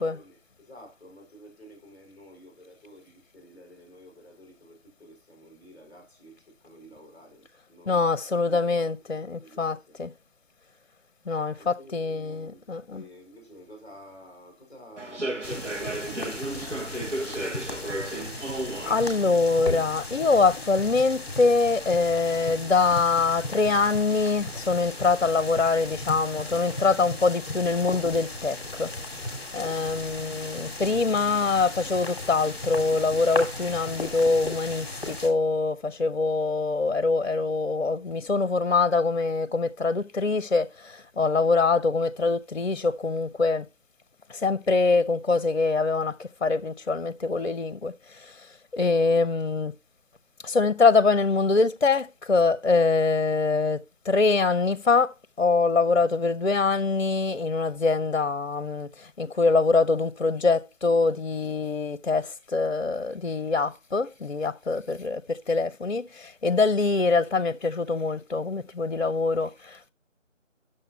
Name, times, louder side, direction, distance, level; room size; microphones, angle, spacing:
voice 1, 0.0-8.1 8.4-10.0 11.6-19.4 20.6-20.7, equal, 5° right, 4.2 m, -51 dB
voice 2, 7.9-10.1 11.3-13.0 18.9-28.9 29.5-43.7 44.3-49.7 50.4-69.9, left 4 dB, 60° left, 0.7 m, -24 dB
Human voice / Subway metro underground, 15.0-20.5, right 1 dB, 70° right, 2.0 m, -34 dB
sound 1, 15.4-35.3, left 2 dB, 20° left, 2.0 m, -36 dB
8.6 x 6.7 x 4.2 m
figure-of-eight pair, 165°, 38 cm